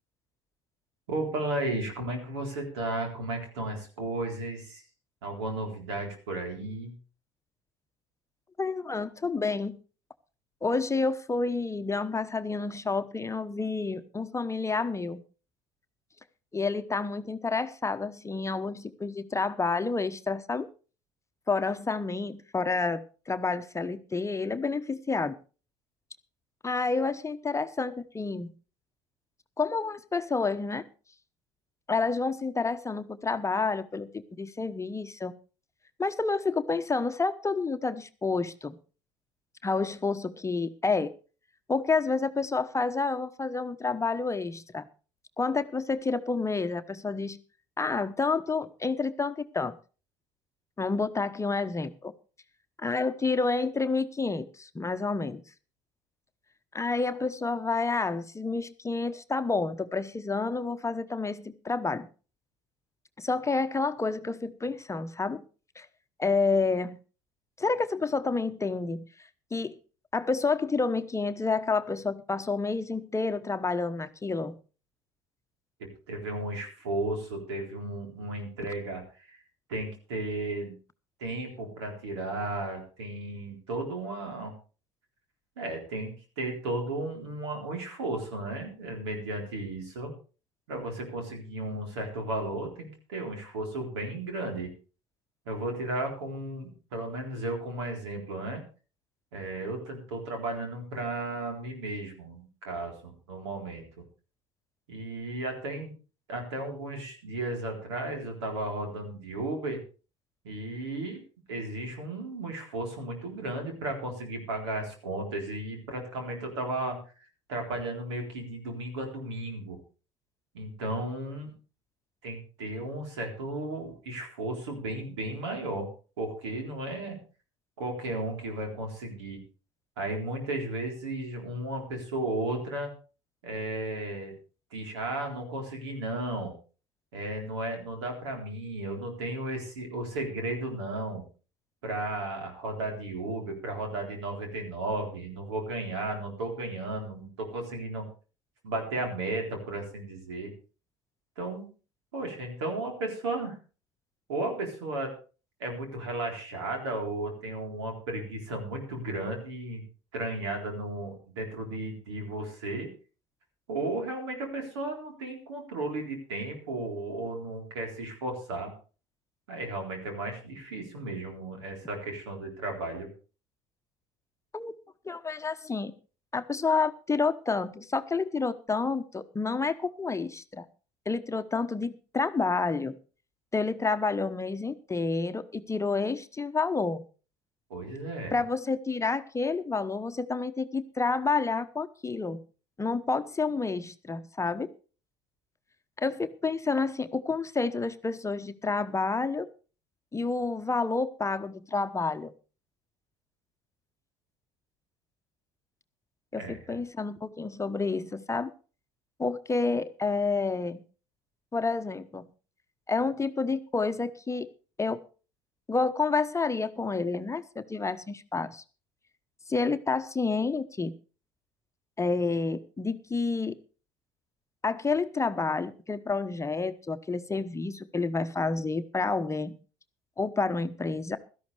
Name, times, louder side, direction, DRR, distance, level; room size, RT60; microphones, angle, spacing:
voice 1, 1.1-4.8 5.2-6.9 76.1-79.4 79.7-80.8 81.2-84.5 85.6-90.1 90.7-94.7 95.5-98.6 99.3-104.0 104.9-105.9 106.3-109.8 110.4-111.2 111.5-117.0 117.5-119.8 120.5-121.5 122.2-125.9 126.2-127.2 127.8-129.4 130.0-132.9 133.4-134.3 134.7-136.5 137.1-141.2 141.8-148.0 148.6-150.5 151.4-151.6 152.1-153.6 154.3-155.1 155.6-159.8 160.1-162.9 163.7-168.7 169.5-173.1 187.7-188.4 206.4-206.6, right 2 dB, 80° right, 2 dB, 3.9 m, -34 dB
voice 2, 8.6-9.8 10.6-15.2 16.5-20.7 21.5-25.4 26.6-28.5 29.6-30.9 31.9-35.3 36.0-38.8 39.6-41.1 41.7-44.8 45.4-47.4 47.8-49.8 50.8-52.1 52.8-55.4 56.7-62.1 63.2-65.4 65.8-65.9 66.2-67.0 67.6-69.1 69.5-69.8 70.1-74.6 174.5-174.7 175.0-175.9 176.3-180.6 181.1-182.9 183.5-187.0 188.3-192.4 192.8-194.7 196.0-199.5 200.1-202.3 206.3-208.5 209.2-210.8 211.5-212.2 212.9-214.5 214.8-215.0 215.7-218.6 219.5-220.9 222.0-223.6 224.6-229.5 230.2-231.2, left 4 dB, 20° left, 10 dB, 1.0 m, -29 dB
16.5 x 13.0 x 3.4 m, 0.36 s
hypercardioid pair, 60°, 14 cm